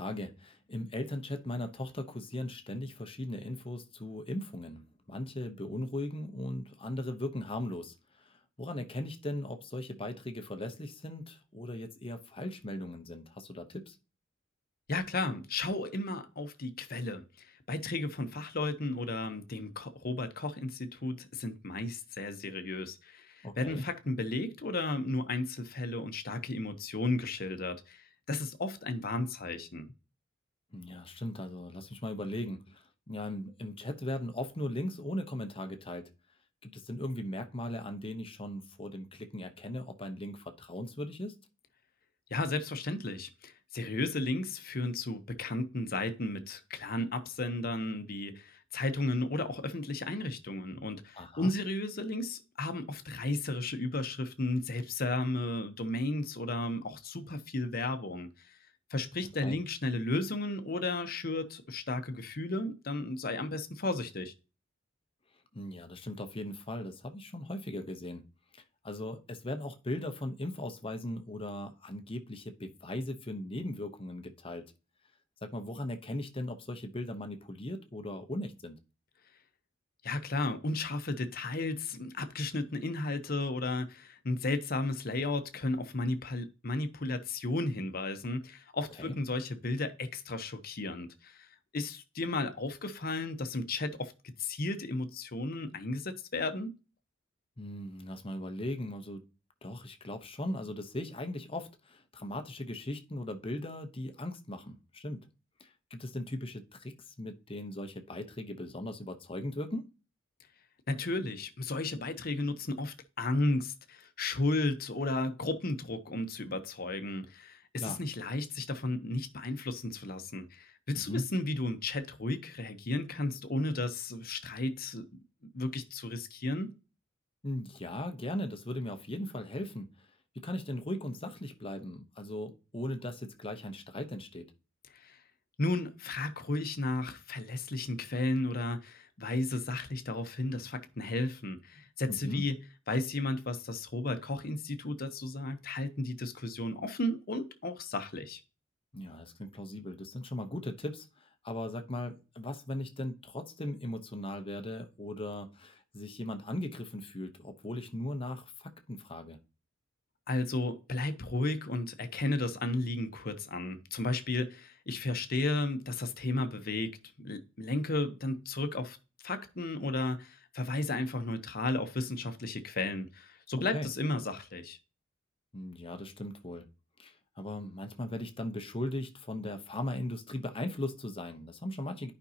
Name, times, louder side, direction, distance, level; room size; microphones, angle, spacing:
voice 1, 0.0-14.0 23.4-23.8 30.7-36.1 36.6-41.4 51.2-51.5 59.4-59.6 65.5-68.2 68.5-74.6 75.4-78.8 89.0-89.2 97.6-99.3 99.6-105.2 105.6-109.9 117.8-118.0 120.9-121.2 127.4-130.1 130.3-134.5 142.1-142.4 148.9-159.4 173.7-173.9 175.5-176.6 177.0-182.1, left 1 dB, 30° left, 0.9 m, -38 dB
voice 2, 14.9-29.9 42.3-58.6 58.9-64.3 80.0-91.5 91.7-94.1 94.4-96.8 110.9-125.1 125.5-126.7 134.9-135.2 135.6-142.6 142.9-148.4 160.3-169.0 169.2-174.8, left 2 dB, 50° left, 0.9 m, -34 dB
11.0 x 5.3 x 2.8 m
head